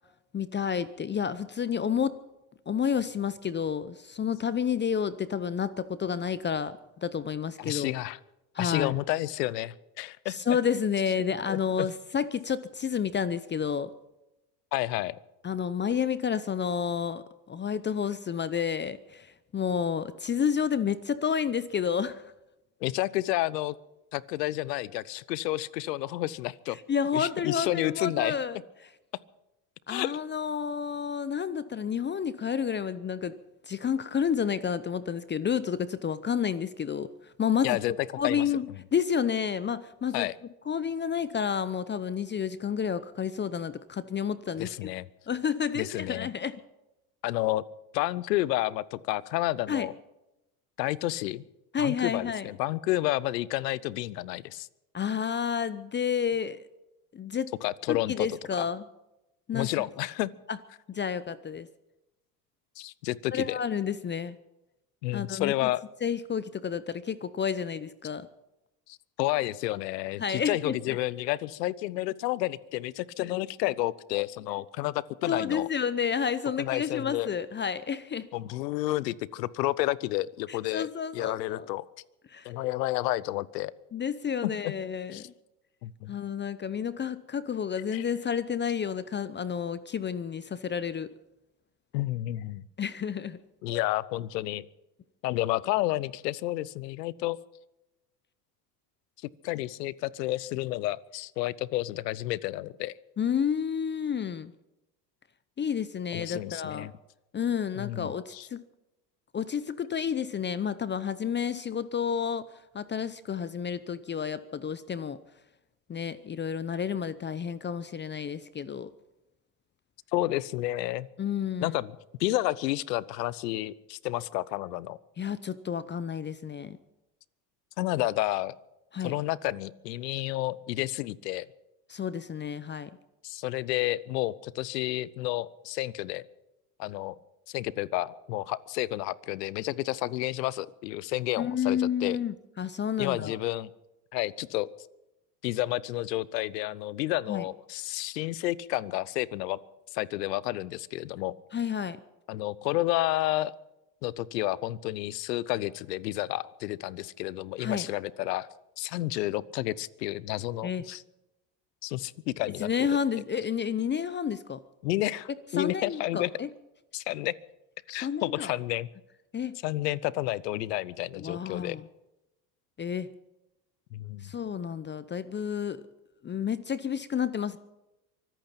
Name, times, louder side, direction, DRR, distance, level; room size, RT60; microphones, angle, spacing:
voice 1, 0.3-2.2 2.7-7.9 8.5-9.0 10.3-13.9 15.4-22.3 26.9-28.6 29.9-33.4 33.6-37.8 38.2-40.3 40.7-44.9 45.3-46.6 49.7-49.9 51.7-52.5 54.9-56.6 57.1-57.5 57.9-58.8 59.5-59.7 60.5-60.6 60.9-61.7 63.3-64.4 65.1-65.7 66.0-68.3 70.2-71.0 75.3-78.3 80.5-81.7 82.3-82.5 83.9-85.2 86.1-91.1 92.8-93.4 103.2-104.5 105.6-106.9 107.3-108.6 109.3-112.5 112.7-115.2 115.9-118.9 121.2-121.8 125.2-126.8 128.9-129.1 131.9-132.9 141.4-143.4 147.3-147.4 151.5-152.0 157.6-157.9 160.6-160.8 162.6-164.6 165.6-166.5 168.0-168.5 169.3-169.6 171.2-171.9 172.8-173.1 174.2-175.8 176.2-177.6, left 7 dB, 20° left, 16 dB, 0.7 m, -30 dB
voice 2, 7.6-8.2 8.6-10.4 11.5-11.9 14.7-15.2 22.8-23.7 24.1-26.8 27.1-28.3 29.9-30.1 37.6-37.9 38.2-38.4 40.1-40.3 44.6-45.1 45.8-46.3 47.2-47.6 47.9-49.9 50.8-51.4 51.8-54.7 57.6-58.3 58.6-58.7 59.5-60.3 62.8-63.6 65.0-65.8 68.9-75.7 76.6-77.3 78.3-81.8 82.4-83.7 84.4-84.7 85.1-85.3 85.8-86.1 87.9-88.1 91.9-92.6 93.6-94.6 95.2-97.4 99.4-102.9 106.1-106.9 107.7-108.5 120.1-121.1 121.6-121.9 122.2-125.0 127.8-128.5 129.0-131.5 133.2-136.2 136.8-137.1 137.5-142.2 143.0-143.7 144.1-144.7 145.4-149.6 149.9-151.3 152.3-153.6 154.0-158.5 158.8-161.0 161.8-162.7 164.8-166.3 166.9-167.3 167.9-168.9 169.6-171.8 173.9-174.3, left 17 dB, 75° left, 21 dB, 0.8 m, -30 dB
24.5 x 9.1 x 5.8 m, 0.92 s
hypercardioid pair, 85°, 49 cm